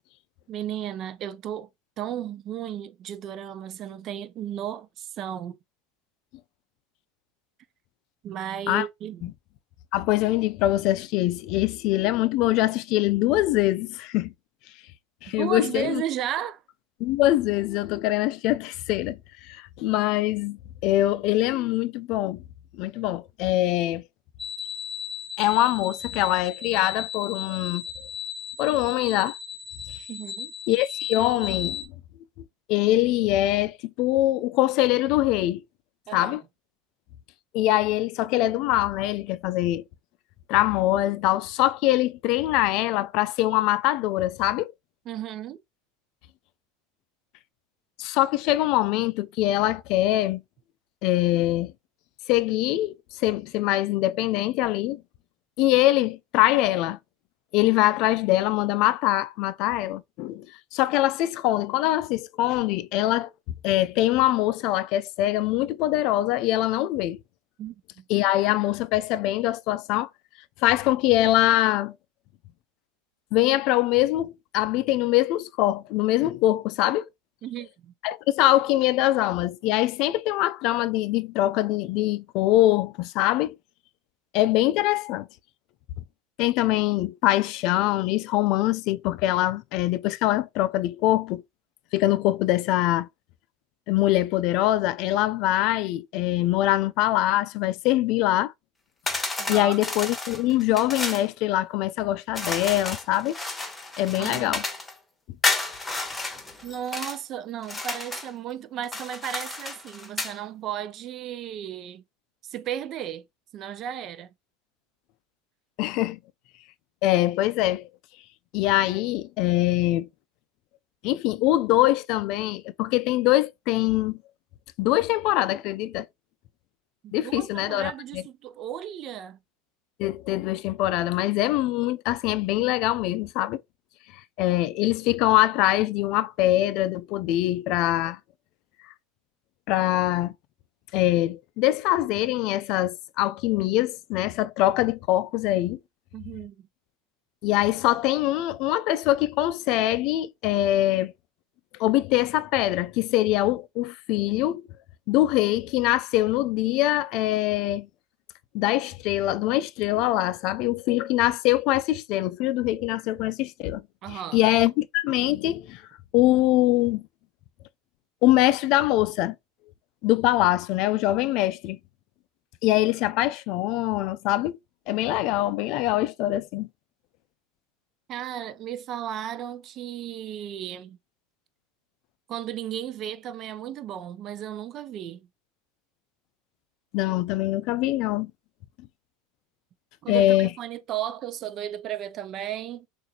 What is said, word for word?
Menina, eu tô tão ruim de dorama, você não tem noção. Mas, Ah, ah, pois eu indico pra você assistir esse. Esse, ele é muito bom. Eu já assisti ele duas vezes. Eu duas gostei muito. vezes já? Duas vezes. Eu tô querendo assistir a terceira. Mas eu, ele é muito bom. Muito bom. É, é uma moça que ela é criada por um, por um homem lá. Uhum. E esse homem, ele é tipo o conselheiro do rei, sabe? Aham. E aí ele, só que ele é do mal, né? Ele quer fazer tramóias e tal. Só que ele treina ela pra ser uma matadora, sabe? Uhum. Só que chega um momento que ela quer seguir, ser, ser mais independente ali, e ele trai ela. Ele vai atrás dela, manda matar, matar ela. Só que ela se esconde. Quando ela se esconde, ela é, tem uma moça lá que é cega, muito poderosa, e ela não vê. E aí a moça, percebendo a situação, faz com que ela venha para o mesmo, habitem no mesmo corpo, no mesmo corpo, sabe? Uhum. Aí por isso a alquimia das almas. E aí sempre tem uma trama de, de troca de, de corpo, sabe? É bem interessante. Tem também paixão, isso, romance, porque ela, é, depois que ela troca de corpo, fica no corpo dessa mulher poderosa, ela vai é, morar num palácio, vai servir lá. E aí depois um jovem mestre lá começa a gostar dela, sabe? É bem legal. Nossa, não, parece é muito, mas também parece assim, você não pode se perder, senão já era. É, pois é. E aí, é, enfim, o dois também, porque tem dois, tem duas temporadas, acredita? Duas Difícil, né, Dora? temporadas disso, tu- olha. Ter, ter duas temporadas, mas é muito, assim, é bem legal mesmo, sabe? É, eles ficam atrás de uma pedra do poder para para desfazerem essas alquimias, né? Essa troca de corpos aí. Uhum. E aí só tem um- uma pessoa que consegue é, obter essa pedra, que seria o, o filho do rei que nasceu no dia é, da estrela, de uma estrela lá, sabe? O filho que nasceu com essa estrela, o filho do rei que nasceu com essa estrela. E Aham. é justamente o, o mestre da moça do palácio, né? O jovem mestre. E aí eles se apaixonam, sabe? É bem legal, bem legal a história, assim. Cara, me falaram que quando ninguém vê também é muito bom, mas eu nunca vi. Não, também nunca vi, não. Quando o telefone toca, eu sou doida pra ver também.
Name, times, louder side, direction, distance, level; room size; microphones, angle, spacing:
voice 1, 0.5-1.7 2.0-5.6 8.2-9.2 15.3-16.6 30.1-30.5 36.1-36.4 45.1-45.6 67.6-68.0 77.4-77.9 99.4-99.8 104.2-104.5 106.6-112.0 112.5-113.2 113.5-114.3 127.0-129.4 146.1-146.6 164.0-164.4 178.1-181.0 182.3-185.2 190.0-192.9, right 10 dB, 45° right, 0.6 m, -34 dB
voice 2, 9.9-14.3 15.2-16.0 17.0-22.4 22.7-24.0 25.4-27.8 28.6-29.4 30.7-31.8 32.7-35.6 36.1-36.4 37.5-39.8 40.5-44.7 48.0-50.4 51.0-51.7 52.3-55.0 55.6-57.0 57.5-60.5 60.7-63.3 63.6-67.2 68.1-70.1 70.6-71.9 73.3-77.1 78.0-83.5 84.3-85.3 86.4-91.4 91.9-93.1 93.9-98.5 99.5-103.4 104.0-104.6 115.8-116.2 117.0-117.9 118.5-120.1 121.0-124.2 124.8-126.1 127.1-128.2 130.0-133.6 134.4-138.2 139.7-140.3 140.9-145.8 147.4-151.1 151.8-154.6 155.1-157.9 158.5-163.8 164.1-165.8 166.1-167.0 168.2-169.4 170.0-171.8 172.6-174.6 174.9-176.7 186.9-188.3 190.1-190.5, left 15 dB, 60° left, 0.4 m, -23 dB
sound 1, 24.4-31.8, left 9 dB, ahead, 0.8 m, -35 dB
sound 2, 99.1-101.3 102.3-104.9 105.4-107.2 107.6-108.3 108.8-110.4, left 3 dB, 15° left, 1.2 m, -31 dB
6.4 x 2.5 x 2.9 m
supercardioid pair, 115°, 0 cm